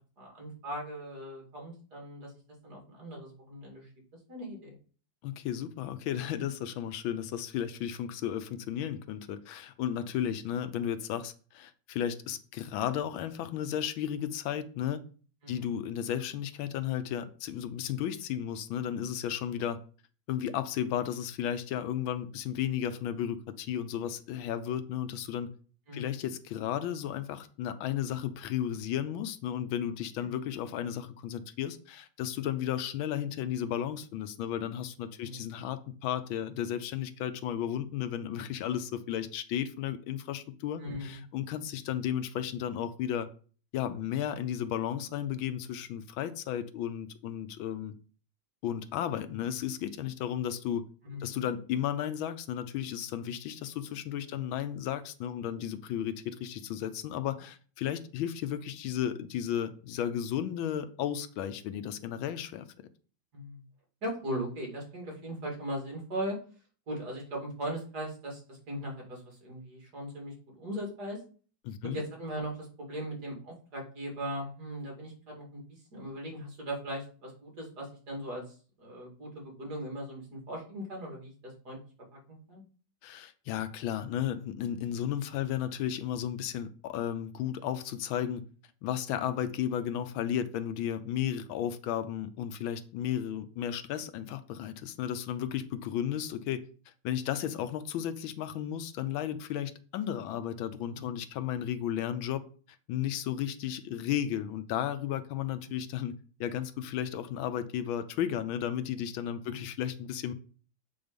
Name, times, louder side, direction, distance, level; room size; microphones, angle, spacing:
voice 1, 0.2-2.3 2.6-3.9 4.3-4.7 15.4-15.7 25.9-26.2 35.2-35.4 40.8-41.2 51.0-51.4 54.3-54.4 63.3-63.6 64.0-66.4 66.9-71.2 71.8-81.8 82.1-82.6 100.9-101.1 105.6-105.7 109.4-109.7, equal, 55° right, 2.8 m, -39 dB
voice 2, 5.2-15.0 15.5-19.8 20.3-25.5 25.9-43.3 43.7-47.9 48.6-50.8 51.2-62.6 71.6-72.0 83.0-88.4 88.8-96.6 97.0-102.4 102.9-106.1 106.4-110.3, left 10 dB, 85° left, 1.5 m, -34 dB
7.8 x 3.8 x 5.2 m
omnidirectional pair, 2.1 m